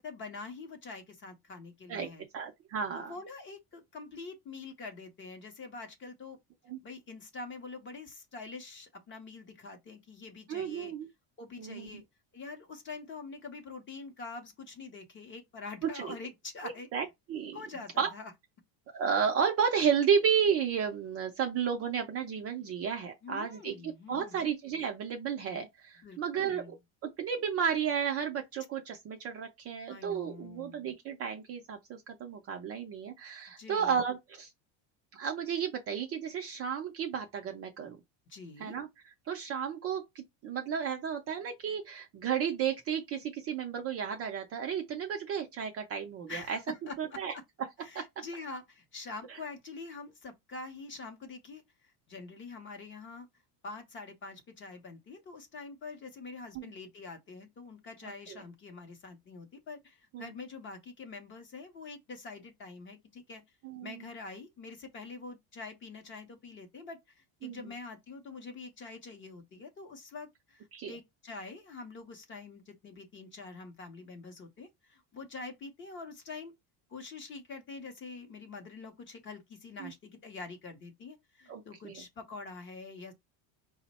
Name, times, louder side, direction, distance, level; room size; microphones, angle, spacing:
voice 1, 0.0-2.3 2.9-6.4 6.8-10.9 11.4-12.0 12.3-16.9 17.5-18.3 23.2-24.4 26.0-26.7 29.9-30.8 33.6-34.0 38.3-38.8 46.3-47.4 47.8-53.3 53.6-63.4 63.8-76.5 76.9-83.1, left 4 dB, 25° left, 0.6 m, -45 dB
voice 2, 2.3-3.1 6.7-6.8 10.5-11.1 11.6-11.9 15.9-16.1 16.9-17.6 18.0-18.1 18.9-26.8 27.0-34.5 35.1-38.0 38.6-38.9 39.3-46.6 47.0-47.3 48.0-48.1 56.6-56.7 58.3-58.4 60.1-60.3 63.6-64.0 67.4-67.6 70.7-70.9 79.8-79.9 81.5-82.0, right 7 dB, 35° right, 0.4 m, -32 dB
5.0 x 2.1 x 4.0 m
cardioid pair, 165°, 47 cm